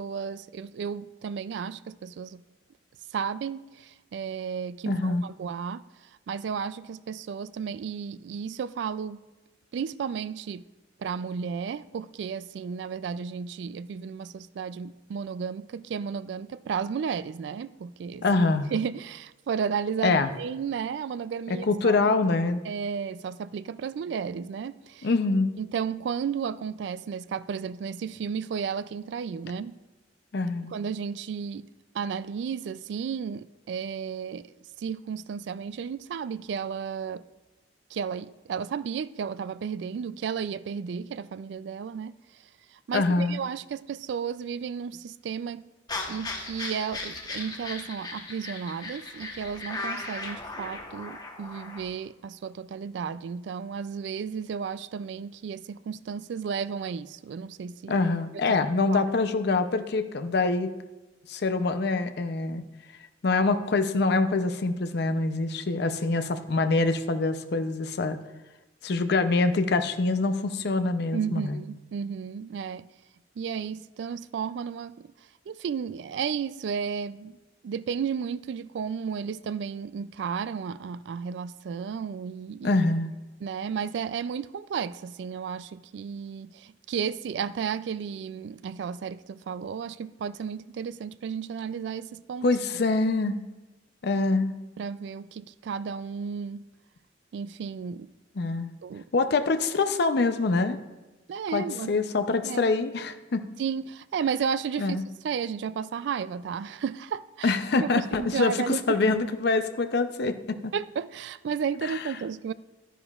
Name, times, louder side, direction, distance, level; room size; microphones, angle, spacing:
voice 1, 0.0-2.4 3.1-5.8 6.3-9.2 9.7-10.7 11.0-18.3 18.7-22.1 22.6-25.1 25.6-29.8 30.6-31.7 31.9-34.5 34.8-37.2 37.9-42.1 42.9-45.6 46.1-58.0 58.5-58.6 58.9-59.1 71.1-72.9 73.4-75.1 75.5-77.4 77.6-82.7 83.4-92.5 94.8-96.6 97.3-98.1 98.8-99.1 101.3-101.9 102.4-102.7 103.6-109.0 110.7-112.5, right 6 dB, 70° right, 0.3 m, -33 dB
voice 2, 4.9-5.3 18.2-18.7 20.0-20.3 21.5-22.6 25.0-25.6 30.3-30.8 42.9-43.4 57.9-60.7 61.3-62.6 63.2-68.2 68.8-71.6 82.6-83.1 92.4-93.4 94.0-94.6 98.4-98.7 99.1-100.8 101.5-103.4 104.8-105.0 107.4-110.7 111.8-112.0, left 3 dB, 60° left, 0.6 m, -25 dB
sound 1, 45.9-51.9, left 2 dB, 25° left, 1.0 m, -37 dB
12.0 x 10.0 x 2.4 m
head